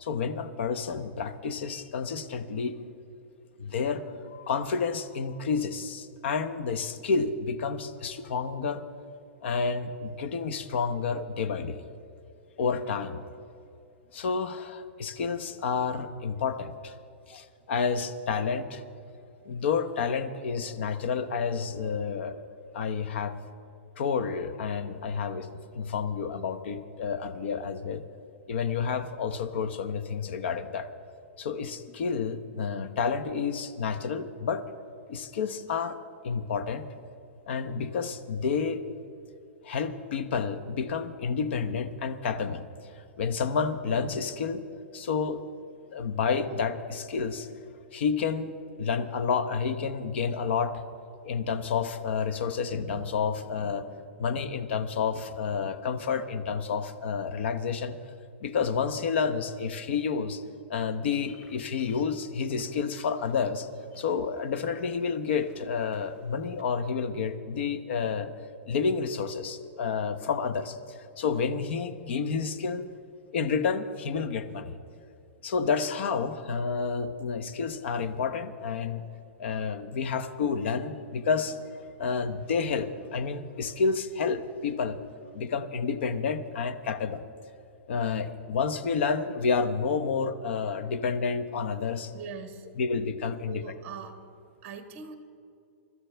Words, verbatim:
So when a person practices consistently, their confidence increases and the skill becomes stronger and getting stronger day by day over time. So skills are important as talent, though talent is natural, as uh, I have told and I have informed you about it uh, earlier as well. Even you have also told so many things regarding that. So skill, uh, talent is natural, but skills are important, and because they help people become independent and capable. When someone learns a skill, so uh, by that skills he can learn a lot, he can gain a lot in terms of uh, resources, in terms of uh, money, in terms of uh, comfort, in terms of uh, relaxation. Because once he learns, if he use uh, the if he use his skills for others, so uh, definitely he will get uh, money, or he will get the uh, living resources uh, from others. So when he give his skill, in return he will get money. So that's how uh, skills are important, and uh, we have to learn, because uh, they help, I mean skills help people become independent and capable. uh, Once we learn, we are no more uh, dependent on others. Yes. We will become independent. Uh, I think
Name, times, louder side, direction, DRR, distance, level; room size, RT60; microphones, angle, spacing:
voice 1, 0.0-2.7 3.6-8.8 9.4-11.8 12.6-13.2 14.1-16.9 17.3-18.8 19.4-22.4 22.7-23.4 24.0-25.5 25.7-28.0 28.5-30.9 31.4-34.6 35.1-36.0 36.2-36.9 37.5-38.8 39.6-42.6 43.2-44.6 44.9-45.4 45.9-47.5 47.9-50.7 51.2-53.9 54.2-57.9 58.4-60.4 60.7-63.7 63.9-68.3 68.7-72.8 73.3-74.7 75.4-79.0 79.4-81.6 82.0-85.0 85.3-87.3 87.9-92.1 92.8-93.6, left 5 dB, 60° left, 10 dB, 1.0 m, -30 dB
sound 1, 61.0-66.6, right 2 dB, 15° right, 3.3 m, -58 dB
voice 2, 92.1-92.7 93.5-94.2 94.6-95.1, right 6 dB, 35° right, 7 dB, 1.4 m, -41 dB
24.5 x 12.5 x 3.4 m, 2.6 s
hypercardioid pair, 160°, 7 cm